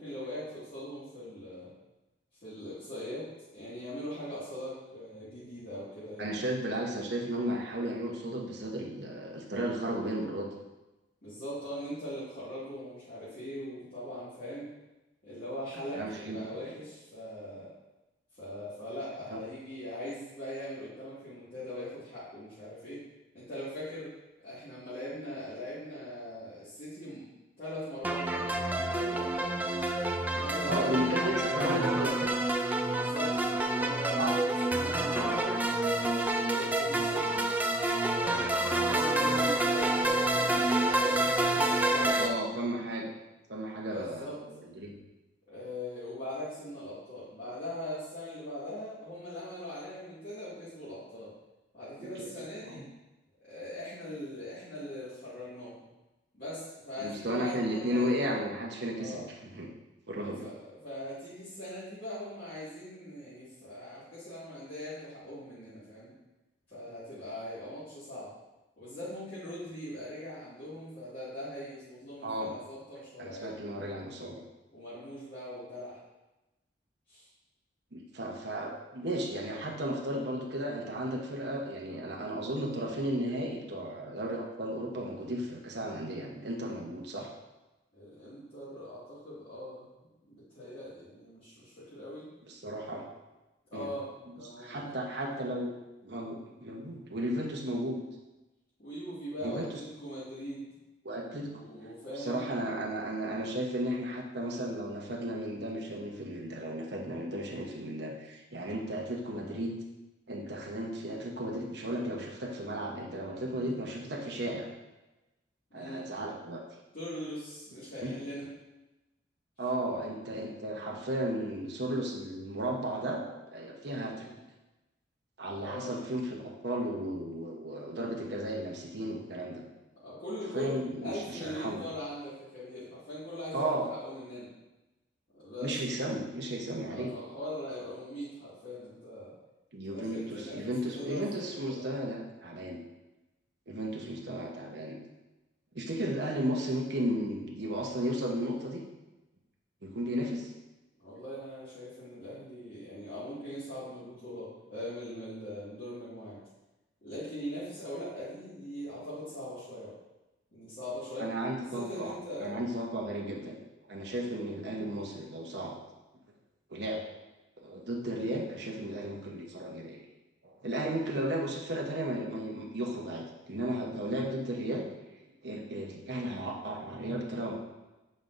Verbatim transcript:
لو قاعد في قصادهم في ال في الإقصائيات يعني يعملوا حاجة قصادك جديدة أو كده انا يعني. شايف بالعكس، انا شايف ان هم هيحاولوا يعملوا صوتك بسبب ال- الطريقه اللي خرجوا بيها المره دي. بالظبط اه، إن أنت اللي مخرجه ومش عارف إيه، وطبعا فاهم اللي هو حالك عارف هيبقى ايه؟ وحش. ف... ف... فلا اه. هيجي عايز بقى يعمل قدامك ريمونتادا وياخد حقه ومش عارف ايه. انت لو فاكر احنا لما لعبنا لعبنا السيتي م- ثلاث مرات تقريبا آه، مرة والكاد يكسب كمان النهارده. بالظبط، مرة كسبناها ومرة خسرناها ومرتين كسبنا. اه، فاهم حاجه، فاهم حاجه. بالظبط. مدريد. اه، وبعدها كسبنا الأبطال، بعدها السنة اللي بعدها هم اللي عملوا علينا ريمونتادا وكسبوا الأبطال. بعد كده كسبوا السنة اه. دي اه، احنا اللي احنا اللي خرجناهم. بس فهتيجي مستوانا بقى احنا الاتنين المرة دي. وقع ومحدش فينا كسب اه اه، ف... بالرغم. فهتيجي السنة دي بقى هم عايزين يعني في في كأس العالم للأندية ياخدوا حقهم مننا، فاهم؟ فهتبقى هيبقى ماتش صعب، وبالذات ممكن رودري يبقى رجع عندهم، فده ده هيظبط لهم اه، الفرقة ظبطة مش انا سمعت طبيعية. ان هو راجع من الاصابه. ومرموش بقى والدلع. ف ف ماشي يعني، حتى نفترض برضو كده انت عندك فرقه، يعني انا انا اظن الطرفين النهائي بتوع دوري ابطال اوروبا موجودين في كاس العالم للانديه، يعني الانتر موجود صح؟ الانتر اعتقد اه، بتهيألي يعني مش مش فاكر قوي. بصراحه. مم. اه ده موجود. حتى حتى لو موجود موجود واليوفنتوس موجود. ويوفي بقى اليوفنتوس واتلتيكو مدريد واتلتيكو. وفاهم. بصراحة أنا أنا أنا أنا شايف إن إحنا حتى مثلا لو نفدنا من ده مش هننفد من ده، لو نفدنا من ده مش هننفد من ده. يعني أنت أتلتيكو مدريد، أنت خدمت في أتلتيكو مدريد، مش هقول لك لو شفتك في ملعب، أنت لو أتلتيكو مدريد ما شفتك في شارع امم هتزعلك دلوقتي. كارلوس مش هيحل لنا. أه، أنت أنت حرفيا سورلوس المربع ده فيها هاتريك على اللي اه، حصل فيهم في الأبطال و... و... وضربة الجزاء اللمستين والكلام ده. آه، كل حرفيا كل مش ألف مش مليون هيرحمنا. فار عندك يا خبير، حرفيا كله عايز ياخد اه، حقه مننا. مش بس هيسموا مش هيسموا ف- عليك. فالحوار هيبقى مميت حرفيا. انت داخل يوفنتوس تنافس يوفنتوس وتضرب يوفنتوس في مستواه لا تعبان. يوفنتوس مستواه تعبان. تفتكر الاهلي المصري ممكن يبقى اصلا يوصل للنقطه دي ويكون بينافس؟ والله انا شايف ان الاهلي يعني اه ممكن يصعد من البطوله، آه، من ال- من ال- من دور المجموعات، لكن ينافس او لا دي دي اعتقد صعبه شويه بقى. يعني صعبه شويه، انا عندي بالذات ان توقع انا انت. عندي توقع غريب جدا. انا شايف ان الاهلي المصري لو صعد ولعب ضد الريال، انا شايف ان الاهلي ممكن يخرج الريال. الاهلي ممكن لو لعب قصاد فرقه تانيه ما ما ي- يخرج عادي، انما لو لعب ضد الريال ال- الاهلي هيعقر مع الريال بطريقه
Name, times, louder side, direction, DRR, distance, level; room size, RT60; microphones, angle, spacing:
voice 1, 0.0-1.7 2.4-3.3 3.5-6.4 11.2-14.7 15.2-17.7 18.4-23.0 23.3-24.1 24.4-27.3 27.6-29.6 30.3-30.9 32.9-34.3 34.6-37.4 38.1-42.3 43.9-44.4 45.5-51.3 51.7-52.9 53.4-55.8 56.3-58.3 59.0-59.3 60.2-60.5 60.8-66.1 66.7-68.3 68.8-73.5 74.7-76.0 77.1-77.2 87.9-89.9 90.3-92.3 93.7-95.5 98.8-100.7 101.4-102.5 115.7-116.1 116.9-118.4 124.1-124.3 125.6-125.9 130.0-130.7 131.0-134.5 135.3-136.1 136.8-139.3 139.9-141.8 151.0-156.4 157.0-159.9 160.5-161.3 161.6-162.6 163.3-163.5 174.0-174.1, left 1 dB, 50° left, -12 dB, 2.2 m, -41 dB
voice 2, 6.2-10.5 15.9-16.7 19.3-19.4 30.7-32.4 34.1-34.4 36.9-37.0 42.1-43.1 43.5-45.0 52.0-52.8 57.0-59.7 60.1-60.5 72.2-72.6 73.2-74.4 77.9-87.3 92.5-93.0 93.7-93.9 94.4-95.7 96.0-98.0 99.4-99.8 101.0-101.5 102.1-109.8 110.3-114.7 115.7-116.6 118.0-118.1 119.6-123.2 123.5-124.3 125.4-129.6 130.5-131.8 133.5-133.9 135.6-137.1 139.7-142.8 143.7-145.0 145.7-148.8 149.8-150.5 161.2-162.1 162.4-163.6 163.9-165.7 166.7-167.0 167.6-170.0 170.4-174.8 175.4-177.6, right 1 dB, 60° right, 0 dB, 1.0 m, -34 dB
sound 1, 28.0-42.3, right 1 dB, 10° right, 0.3 m, -28 dB
7.8 x 5.3 x 2.6 m, 1.0 s
head